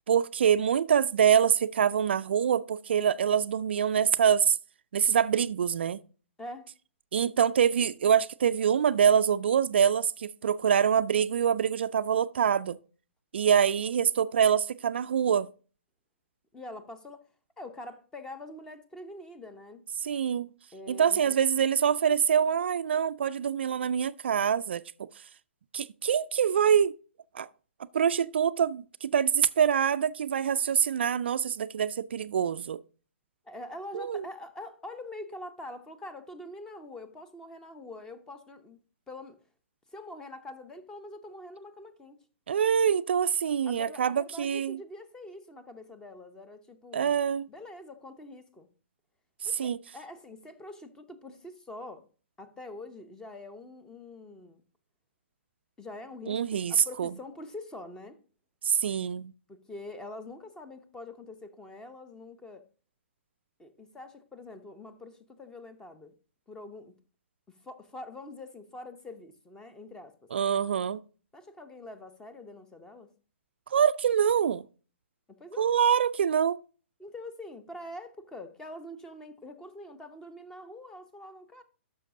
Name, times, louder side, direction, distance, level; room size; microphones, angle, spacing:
voice 1, 0.1-4.6 4.9-6.0 7.1-12.8 13.3-15.5 20.0-20.5 20.9-25.1 25.7-26.9 27.3-27.5 27.9-32.8 33.9-34.2 42.5-44.8 46.9-47.5 49.4-49.8 56.3-57.1 58.6-59.3 70.3-71.0 73.7-74.6 75.6-76.6, right 8 dB, 60° right, 0.3 m, -25 dB
voice 2, 6.4-6.7 16.5-17.3 17.6-19.9 20.7-21.5 33.4-38.8 39.1-39.4 39.9-42.2 43.7-47.2 47.5-48.7 49.4-52.1 52.4-54.6 55.8-58.2 59.5-62.6 63.6-66.1 66.5-67.0 67.5-70.3 71.3-73.1 75.3-75.8 77.0-81.6, left 2 dB, 10° left, 0.8 m, -44 dB
12.0 x 6.2 x 2.6 m
figure-of-eight pair, 125°, 7 cm